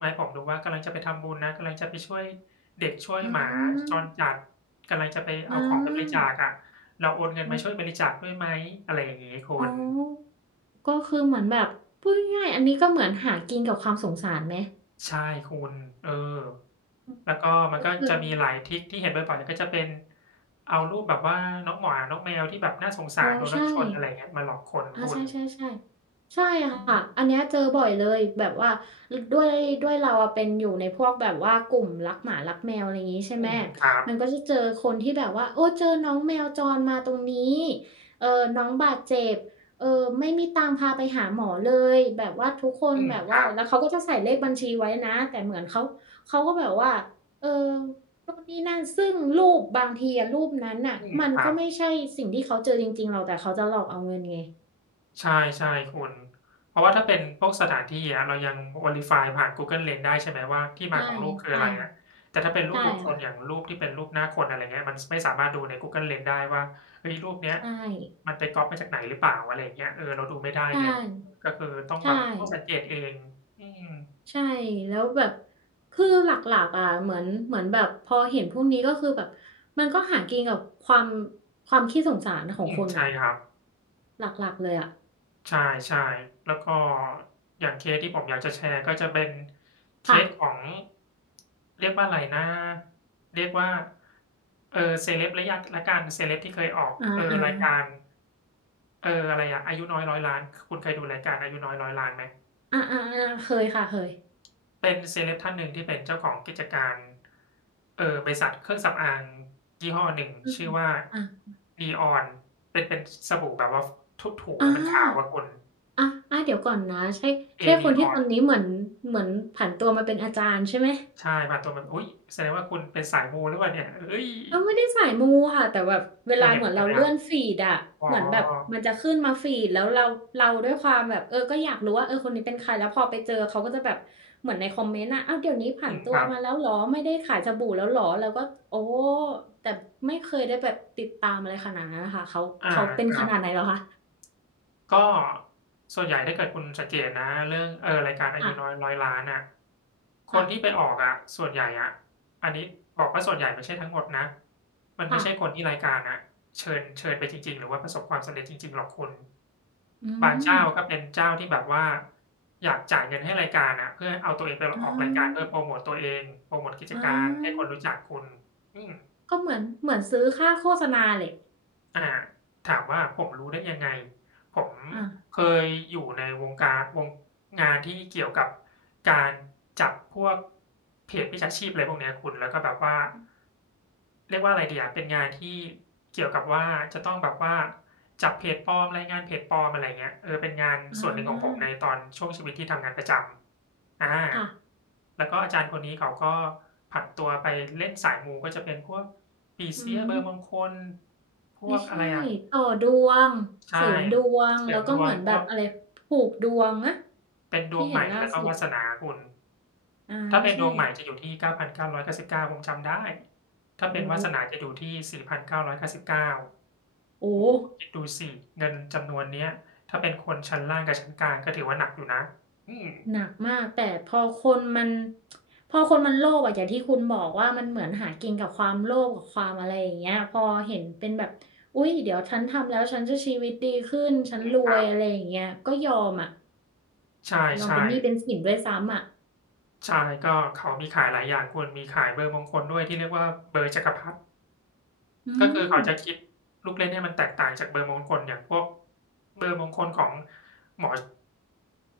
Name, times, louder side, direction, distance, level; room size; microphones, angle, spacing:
voice 1, 0.0-2.3 2.8-4.3 4.9-6.5 7.0-9.7 15.0-16.6 17.3-20.0 20.7-25.3 26.7-27.0 33.4-34.0 43.0-43.5 51.0-51.5 55.2-56.3 56.8-61.9 62.3-66.7 67.0-67.6 68.2-70.9 71.4-73.3 73.6-74.0 82.6-83.4 85.4-87.2 87.6-89.5 90.1-90.8 91.8-92.8 93.3-93.9 94.7-98.0 99.0-102.3 104.8-107.1 108.0-109.4 109.8-111.1 111.8-112.4 112.7-113.8 114.2-115.6 117.6-118.2 121.2-122.1 122.4-124.6 126.4-127.1 128.0-128.6 135.9-136.3 142.6-143.3 144.9-145.4 145.9-149.4 150.3-151.9 152.4-152.7 153.0-154.3 155.0-156.2 156.5-159.2 160.2-162.0 162.6-166.7 167.0-168.4 168.7-169.0 171.9-172.3 172.6-174.1 174.5-175.0 175.3-177.1 177.5-178.5 179.0-179.4 179.8-180.4 181.1-183.1 184.3-185.8 186.1-187.7 188.2-193.3 194.0-194.4 195.2-196.5 196.9-199.0 199.6-200.9 201.6-202.3 203.7-204.1 204.7-205.4 207.5-209.3 210.3-213.1 213.8-216.5 217.4-217.5 217.9-219.6 219.9-222.3 222.7-223.1 234.4-234.8 237.2-238.0 239.8-244.1 245.4-246.0 246.6-248.6 249.4-250.4 250.8-251.0, left 4 dB, 70° left, 0.7 m, -27 dB
voice 2, 3.2-4.0 5.5-6.2 7.5-7.6 9.6-10.2 10.8-11.7 12.0-14.7 18.0-18.3 23.2-24.0 24.9-25.8 26.4-33.7 34.1-37.8 38.2-39.4 39.8-45.9 46.3-47.0 47.4-48.0 48.5-54.5 60.9-61.8 62.7-63.2 67.6-68.1 70.7-71.3 72.0-72.5 74.3-75.3 75.9-79.5 79.8-81.3 81.7-83.0 84.2-84.9 90.1-90.2 97.0-97.7 102.7-104.1 110.4-110.8 111.1-111.3 114.6-115.1 116.0-117.4 117.7-121.0 124.5-127.8 128.1-134.0 134.4-143.8 148.4-148.5 150.3-150.4 155.1-155.3 160.0-160.6 164.7-165.4 166.9-167.7 169.3-171.3 174.9-175.1 190.9-191.6 194.3-194.5 199.8-200.3 201.7-203.5 203.8-205.7 206.1-207.0 207.8-208.5 210.1-210.8 213.9-214.2 217.2-217.6 223.1-225.1 225.7-231.3 231.7-236.3 237.5-239.0 245.3-245.9, right 2 dB, 25° right, 0.5 m, -25 dB
3.5 x 2.6 x 2.2 m
head